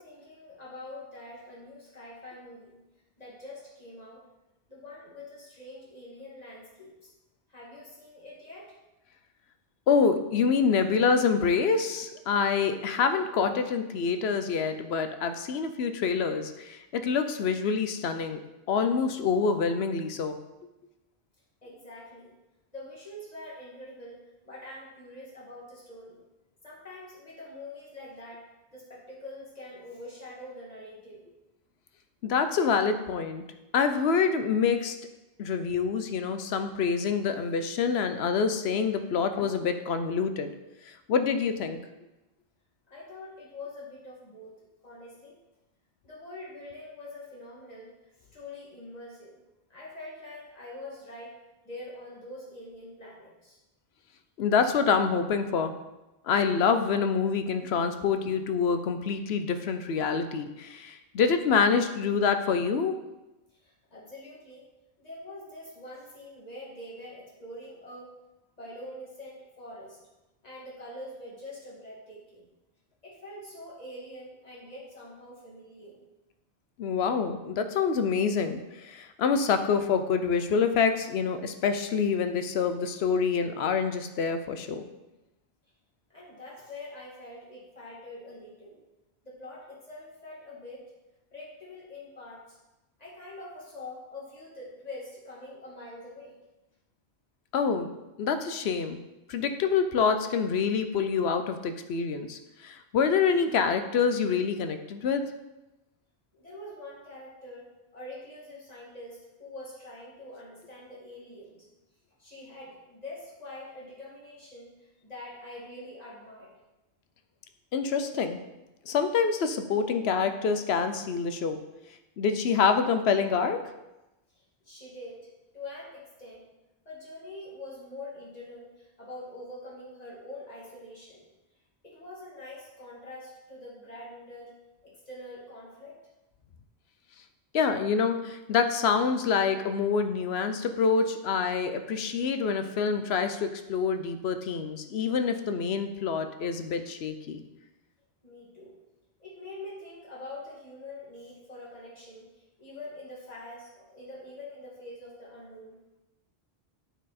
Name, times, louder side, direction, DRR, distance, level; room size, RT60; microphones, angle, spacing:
voice 1, 0.0-2.8 3.2-4.2 4.7-7.1 7.5-8.8 21.6-22.3 22.7-26.2 26.6-28.4 28.7-31.2 42.9-45.4 46.0-49.4 49.7-51.3 51.6-53.6 63.6-64.7 65.0-68.1 68.6-70.0 70.4-72.5 73.0-76.0 86.1-88.8 89.2-90.8 91.3-92.6 93.0-96.4 106.3-107.7 107.9-111.7 112.2-116.5 124.4-125.3 125.5-126.5 126.9-131.3 131.8-134.5 134.8-136.0 148.2-148.8 149.2-152.3 152.6-155.8, left 1 dB, 40° left, -6 dB, 2.2 m, -45 dB
voice 2, 9.9-18.4 18.7-20.4 32.2-33.4 33.7-34.9 35.4-40.5 41.1-41.8 54.4-55.8 56.3-63.0 76.8-84.8 97.5-97.9 98.2-99.0 99.3-105.2 117.7-118.4 118.9-121.6 122.2-123.6 137.5-147.4, left 5 dB, 90° left, 9 dB, 0.9 m, -26 dB
9.1 x 4.4 x 4.2 m, 0.99 s
omnidirectional pair, 1.0 m